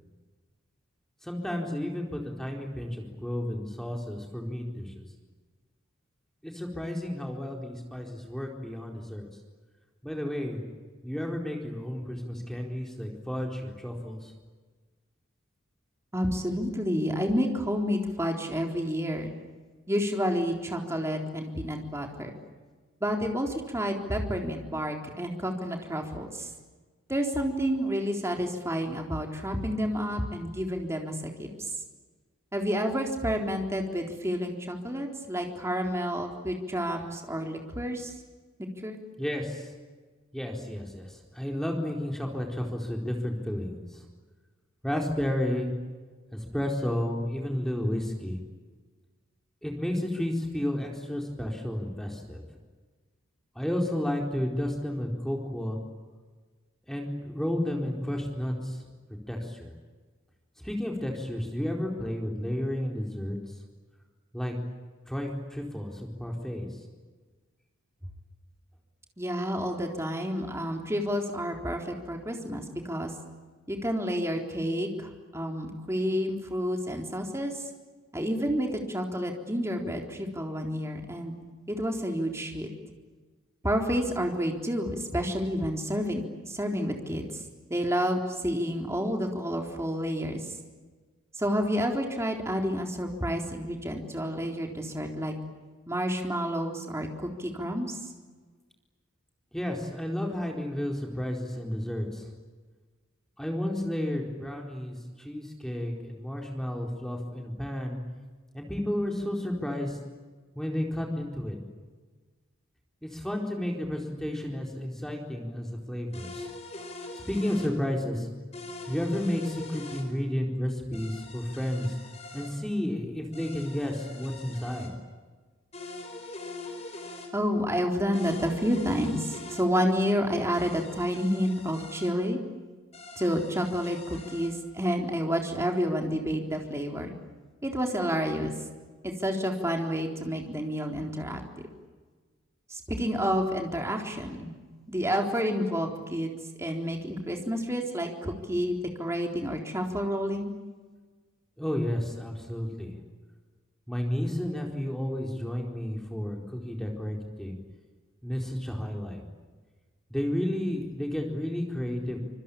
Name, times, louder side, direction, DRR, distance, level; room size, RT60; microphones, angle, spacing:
voice 1, 1.2-5.0 6.4-9.2 10.0-10.6 11.0-14.3 39.2-39.7 40.3-44.0 44.8-45.7 46.3-48.4 49.6-52.4 53.5-55.8 56.9-58.8 59.3-59.7 60.6-63.6 64.3-64.5 65.1-66.8 99.5-102.3 103.4-108.0 108.5-110.0 110.5-111.6 113.0-116.5 117.3-118.3 118.9-122.0 122.3-124.9 151.6-152.9 153.9-157.6 158.2-159.2 160.1-162.2, left 1 dB, ahead, 0 dB, 4.2 m, -32 dB
voice 2, 16.1-19.3 19.9-22.3 23.0-26.5 27.1-31.7 32.5-38.1 38.8-39.0 69.2-73.1 73.7-77.6 78.1-81.3 81.7-82.7 83.6-87.4 87.7-90.5 91.3-95.3 95.9-98.0 127.3-132.4 133.2-137.1 137.6-138.5 139.0-141.4 142.7-144.6 144.9-146.3 146.6-150.5, equal, 15° right, 2 dB, 3.8 m, -29 dB
sound 1, 116.1-117.7 118.5-120.1 120.9-122.5 123.3-124.9 125.7-127.3 128.1-129.7 130.5-132.1 132.9-134.5, left 2 dB, 30° left, 5.0 m, -43 dB
26.5 x 25.5 x 8.8 m, 1.4 s
head